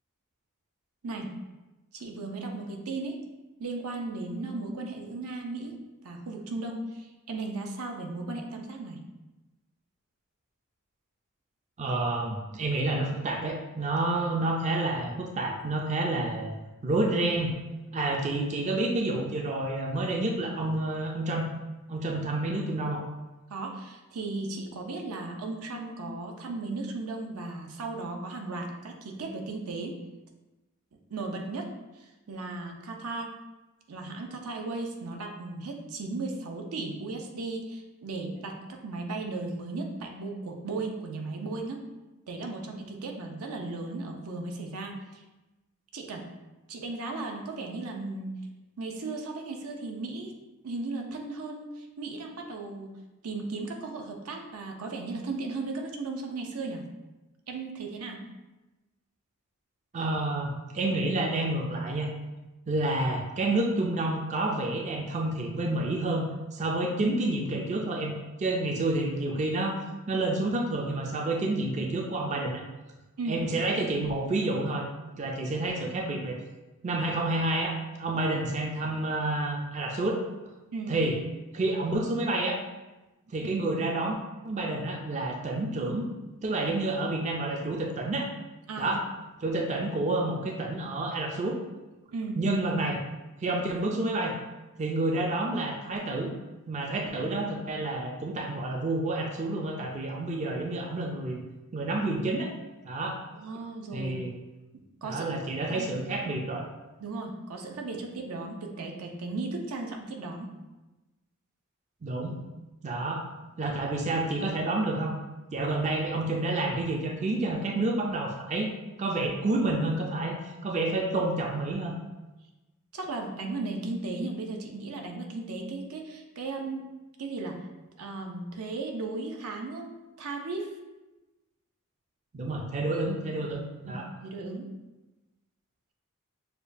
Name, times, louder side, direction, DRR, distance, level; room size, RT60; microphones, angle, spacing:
voice 1, 1.9-3.2 3.6-5.7 6.0-9.0 23.5-29.9 31.1-31.7 32.3-33.3 33.9-41.8 42.3-45.2 45.9-46.3 46.7-48.3 48.8-50.3 50.6-52.9 53.2-56.8 57.5-58.2 73.2-73.4 80.7-80.9 83.4-83.6 88.7-88.9 92.1-92.4 103.4-104.2 105.0-105.3 105.7-105.9 107.0-110.5 122.9-126.9 127.2-127.6 128.0-129.9 130.2-130.7 133.8-134.7, right 3 dB, 80° right, 2 dB, 0.6 m, -36 dB
voice 2, 11.8-16.5 16.8-17.5 17.9-21.4 21.9-23.0 59.9-62.1 62.7-68.1 68.4-69.8 70.1-72.6 73.3-74.9 75.1-76.3 76.8-77.7 78.0-80.2 80.9-81.2 81.5-82.6 83.3-84.2 84.4-86.1 86.4-88.3 88.8-89.0 89.4-91.6 92.4-93.0 93.4-94.4 94.8-96.3 96.7-101.4 101.7-102.5 102.8-103.2 103.9-104.3 105.0-106.7 112.0-112.4 112.8-113.2 113.6-115.2 115.5-118.7 119.0-121.9 132.3-134.0, right 2 dB, 30° right, 0 dB, 0.4 m, -29 dB
6.7 x 2.3 x 2.6 m, 1.1 s
head